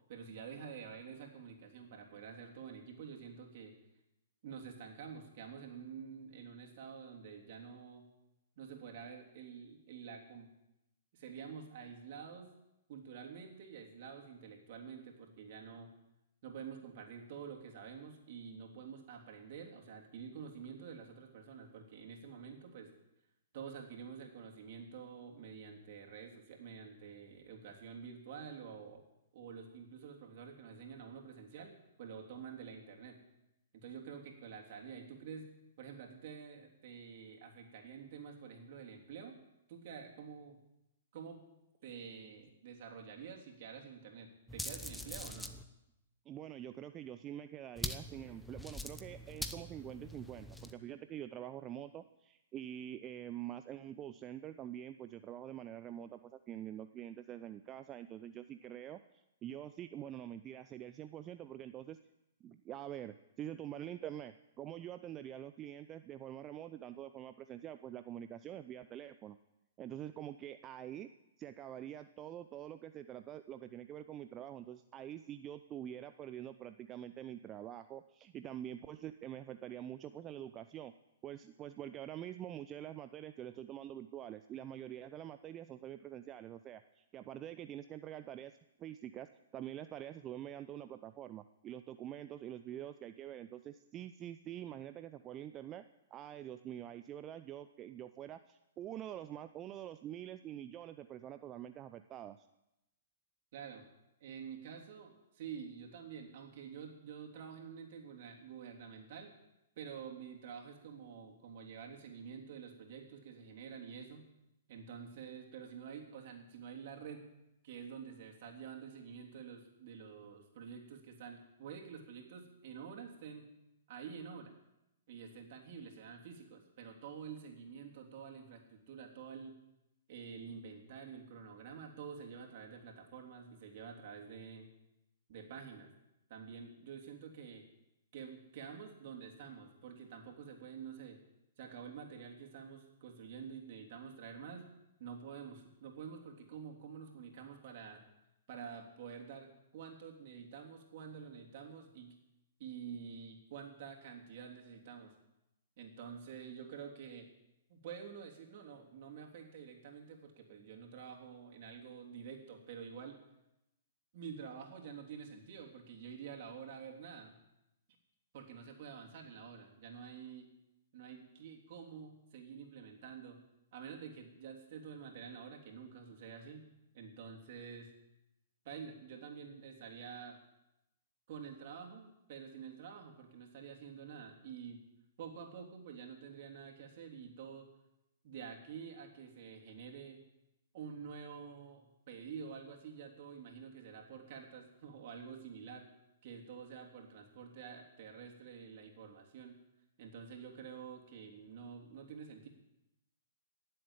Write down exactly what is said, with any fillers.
Pero si ya deja de haber esa comunicación para poder hacer todo en equipo, yo siento que nos estancamos, quedamos en un, en un estado donde ya no, no se podrá ver el, el- la... com- Seríamos aislados culturalmente y aislados intelectualmente porque ya no, no podemos compartir todo lo que sabemos y no podemos aprender, o sea, adquirir conocimiento de las otras personas, porque en este momento, pues, todos adquirimos el conocimiento mediante redes sociales, mediante educación virtual o, o los, incluso los profesores que nos enseñan a uno presencial, pues lo toman de la internet. Entonces yo creo que colapsaría. ¿Y tú crees, por ejemplo, a ti te, te afectaría en temas, por ejemplo, del empleo? ¿Tú qué, cómo, cómo te desarrollarías si quedaras sin internet? ¿Te quedas sin empleo o no? Bueno, yo creo que yo sí me quedaría sin empleo. Bueno, creo que es como cincuenta y cincuenta, porque fíjate que yo trabajo remoto y eh, más en un call center también, pues yo trabajo de manera remota, pues atendiendo clientes desde mi casa. Entonces yo sí creo, yo sí, bueno, no mentira, sería el cien por ciento, porque entonces, a ver, si se tumbara el internet, ¿cómo yo atendería a los clientes de forma remota y tanto de forma presencial? Pues la comunicación es vía teléfono. Entonces, como que ahí se acabaría todo, todo lo que se trata, lo que tiene que ver con mi trabajo. Entonces, ahí sí yo estuviera perdiendo prácticamente mi trabajo y también pues eh, me afectaría mucho pues a la educación. Pues, pues porque ahora mismo muchas de las materias yo las estoy tomando virtuales y la mayoría de las materias son semipresenciales. O sea, que aparte de que tienes que entregar tareas físicas, también las tareas se suben mediante una plataforma y los documentos y los videos que hay que ver. Entonces, sí, sí, sí, imagínate que se fue el internet. Ay, Dios mío, ahí sí, ¿verdad? Yo, que yo fuera uno de los más, uno de los miles y millones de personas totalmente afectadas. Claro, en mi caso, sí, yo también, aunque yo, yo trabajo en un ente guberna- gubernamental, pero mi trabajo es como, como llevar el seguimiento de los proyectos que se generan y eso. Entonces, pero si no hay, o sea, si no hay la red que es donde se está llevando el seguimiento de los, de los proyectos que están, puede que los proyectos en obra estén ahí en obra y estén tangibles, sean físicos, pero todo el seguimiento, toda la infraestructura, todo el, el inventario, el cronograma, todo se lleva a través de plataformas y se lleva a través de, de páginas. También yo siento que, que quedamos donde estamos, porque tampoco se puede, no sé, se acabó el material que estamos construyendo y necesitamos traer más, no podemos, no podemos porque cómo, cómo nos comunicamos para, para poder dar cuánto necesitamos, cuándo lo necesitamos y, y cuánta cantidad necesitamos. Entonces yo creo que puede uno decir, no, no, no me afecta directamente porque pues yo no trabajo en algo directo, pero igual mi trabajo ya no tiene sentido porque yo iría a la obra a ver nada, porque no se puede avanzar en la obra, ya no hay, no hay que- cómo seguir implementando, a menos de que ya esté todo el material en la obra, que nunca sucede así. Entonces, paila, yo también estaría con el trabajo, pero sin el trabajo, porque no estaría haciendo nada. Y poco a poco, pues ya no tendría nada que hacer y todo de aquí a que se genere un nuevo pedido o algo así, ya todo imagino que será por cartas o algo similar, que todo sea por transporte a- terrestre de la información. Entonces yo creo que no, no tiene sentido.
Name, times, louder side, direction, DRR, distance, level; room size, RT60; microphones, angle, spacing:
voice 1, 0.1-3.8 4.4-8.1 8.6-10.5 11.1-12.5 12.9-15.9 16.4-22.9 23.5-29.0 29.3-31.7 32.0-33.2 33.7-35.5 35.8-39.4 39.7-40.6 41.1-41.4 41.8-45.5 103.5-103.9 104.2-109.3 109.8-114.2 114.7-117.2 117.6-123.5 123.9-124.5 125.1-129.6 130.1-134.7 135.3-135.9 136.3-137.7 138.1-141.2 141.6-144.7 145.0-148.0 148.5-152.2 152.6-155.2 155.8-157.3 157.7-163.2 164.1-167.4 168.3-170.5 170.9-173.4 173.7-176.6 176.9-177.9 178.7-180.4 181.3-184.8 185.2-187.7 188.2-190.2 190.7-195.9 196.2-199.6 200.0-202.5, right 7 dB, 55° right, 0 dB, 3.3 m, -48 dB
sound 1, 44.5-45.6 47.8-50.7, left 1 dB, 5° left, 1.0 m, -43 dB
voice 2, 46.3-59.0 59.4-62.0 62.4-69.4 69.8-71.1 71.4-80.9 81.2-88.5 88.8-95.8 96.1-102.5, right 11 dB, 25° right, 10 dB, 0.5 m, -46 dB
18.0 x 7.8 x 8.9 m, 0.89 s
hypercardioid pair, 120°, 0 cm